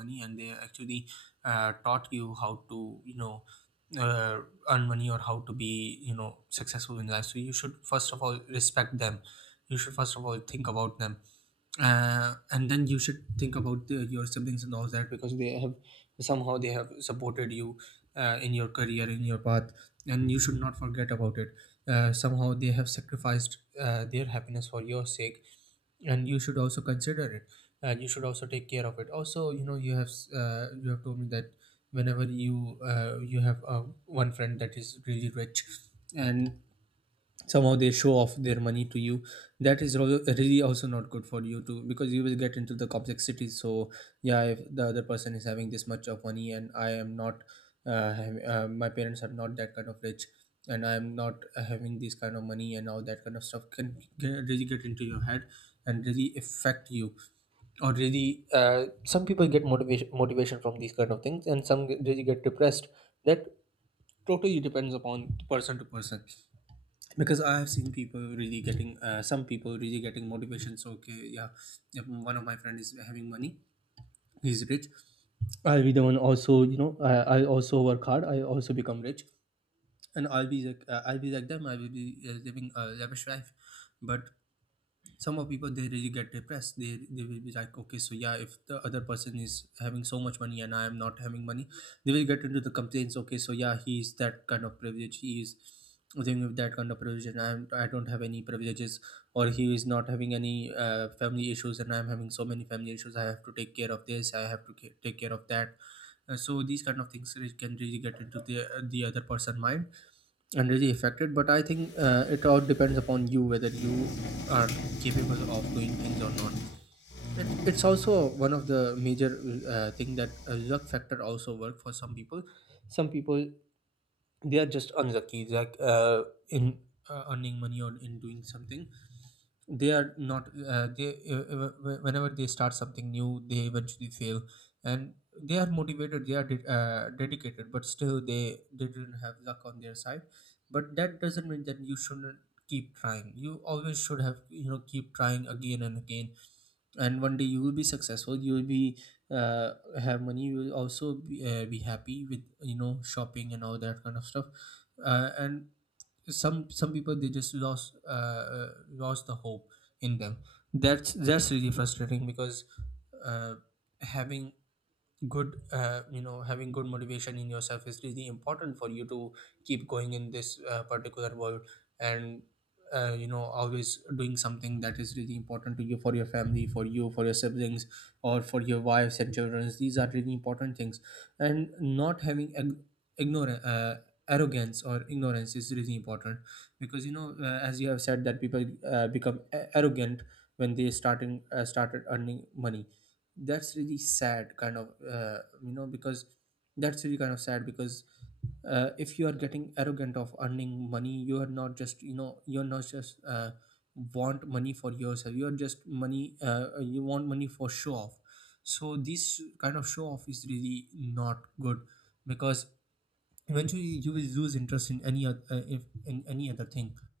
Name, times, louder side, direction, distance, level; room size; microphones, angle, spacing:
voice 1, 0.0-3.6 3.9-11.2 11.7-23.5 23.7-25.3 26.0-31.4 31.9-35.8 36.1-36.5 37.4-50.1 50.7-57.1 57.8-63.4 64.3-66.4 67.2-73.5 74.4-75.0 75.4-79.1 80.1-84.2 85.2-95.5 96.1-104.7 105.0-110.1 110.5-114.1 114.5-116.5 117.4-123.5 124.4-126.8 127.1-129.0 129.7-140.2 140.7-142.4 142.7-146.5 146.9-155.6 156.3-159.6 160.0-162.8 163.1-163.6 164.0-164.5 165.2-172.4 172.9-182.8 183.2-184.0 184.3-190.2 190.6-192.8 193.4-196.2 196.8-198.0 198.4-203.5 204.0-211.8 212.3-212.6 213.5-216.9, right 3 dB, 30° right, 0.4 m, -32 dB
sound 1, 111.7-113.3 113.7-116.8 117.1-120.9, left 1 dB, 80° left, 1.7 m, -37 dB
9.9 x 4.2 x 4.7 m
head